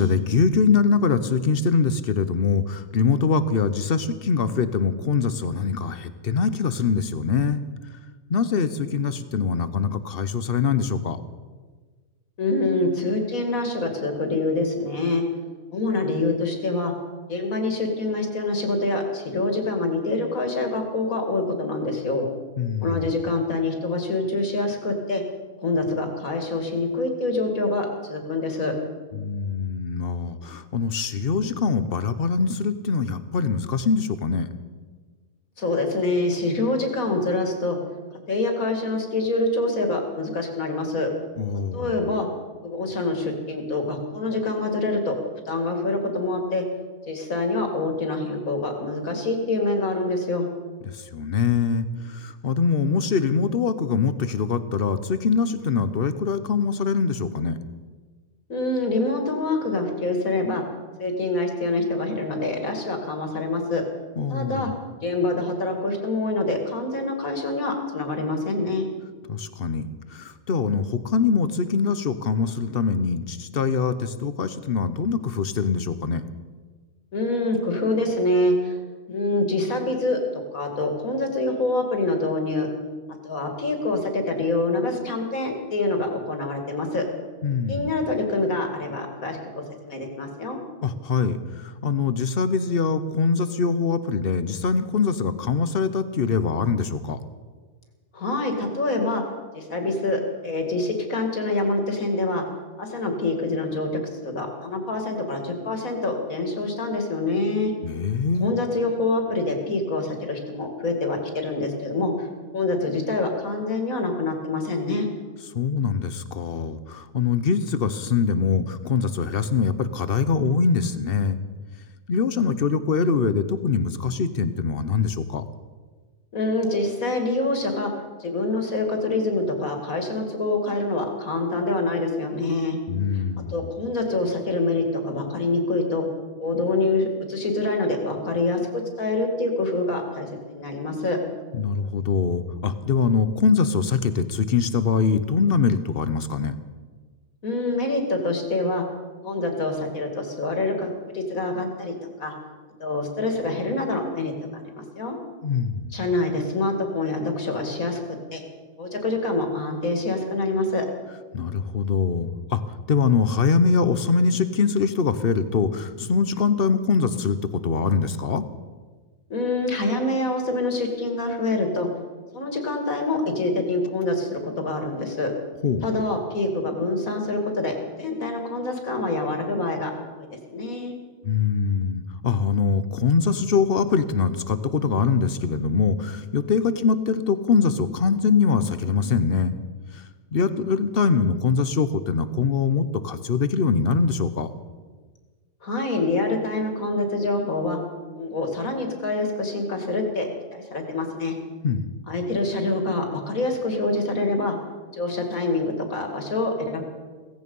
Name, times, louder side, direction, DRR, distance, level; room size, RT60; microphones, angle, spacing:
voice 1, 0.0-7.6 8.3-11.2 22.6-23.1 29.1-34.5 41.4-41.9 50.9-57.6 64.2-64.7 69.3-76.2 87.4-87.9 90.8-97.2 107.8-108.5 115.5-121.4 122.1-125.4 132.9-133.7 141.5-146.6 155.4-155.9 161.3-162.6 162.9-168.4 175.6-175.9 181.2-189.5 189.9-190.0 190.3-194.5 201.6-201.8, left 5 dB, 45° left, 12 dB, 1.0 m, -23 dB
voice 2, 12.4-15.2 15.7-16.9 17.3-22.3 22.8-25.2 25.6-28.7 35.6-37.8 38.3-41.1 41.7-42.3 42.6-45.2 45.5-46.6 47.1-50.5 58.5-60.6 61.0-63.8 64.3-64.7 65.0-68.8 77.1-78.8 79.1-80.2 80.5-82.7 83.2-87.1 87.7-90.6 98.1-99.2 99.5-102.4 102.8-107.7 108.4-112.3 112.5-115.1 126.3-127.9 128.2-132.8 133.1-133.2 133.5-136.1 136.4-141.2 147.4-148.8 149.2-151.9 152.2-152.3 152.8-155.2 155.9-158.0 158.3-158.4 158.8-160.9 169.3-171.9 172.3-175.3 175.8-180.9 195.6-197.8 198.2-201.4 202.1-204.6 204.9-206.8, left 2 dB, 70° left, 4 dB, 2.7 m, -25 dB
16.5 x 16.0 x 5.5 m, 1.4 s
omnidirectional pair, 1.5 m